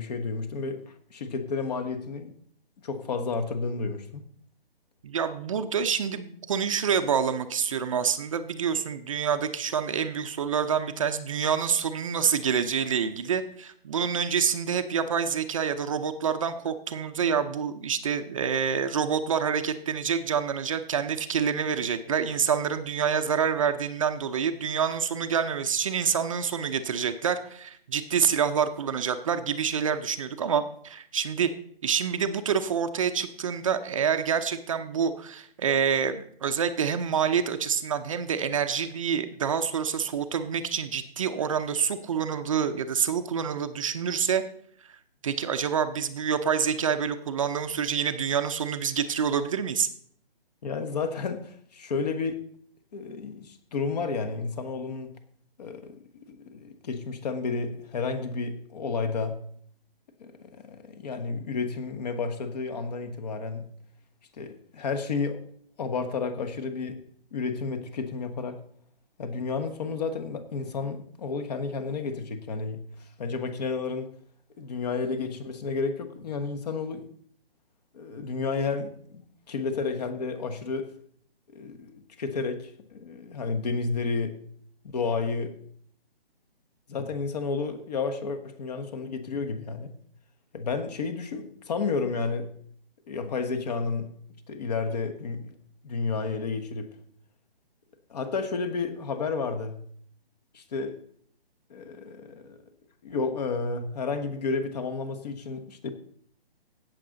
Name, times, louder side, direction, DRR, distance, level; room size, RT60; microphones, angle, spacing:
voice 1, 0.0-2.3 2.8-4.2 50.6-52.4 52.9-55.1 55.6-56.0 56.3-59.4 60.2-63.7 64.4-65.4 65.8-67.0 67.3-68.6 69.2-72.8 73.2-74.1 74.6-77.0 77.9-80.9 81.5-84.4 84.8-85.5 86.9-89.9 90.5-92.5 93.1-94.1 94.5-95.5 95.8-96.9 98.1-99.8 100.5-100.9 101.7-102.6 103.0-105.9, left 4 dB, 40° left, 9 dB, 1.3 m, -31 dB
voice 2, 5.0-31.5 31.8-44.4 45.2-49.9, right 7 dB, 35° right, 9 dB, 0.6 m, -27 dB
16.5 x 6.6 x 3.9 m, 0.62 s
hypercardioid pair, 150°, 30 cm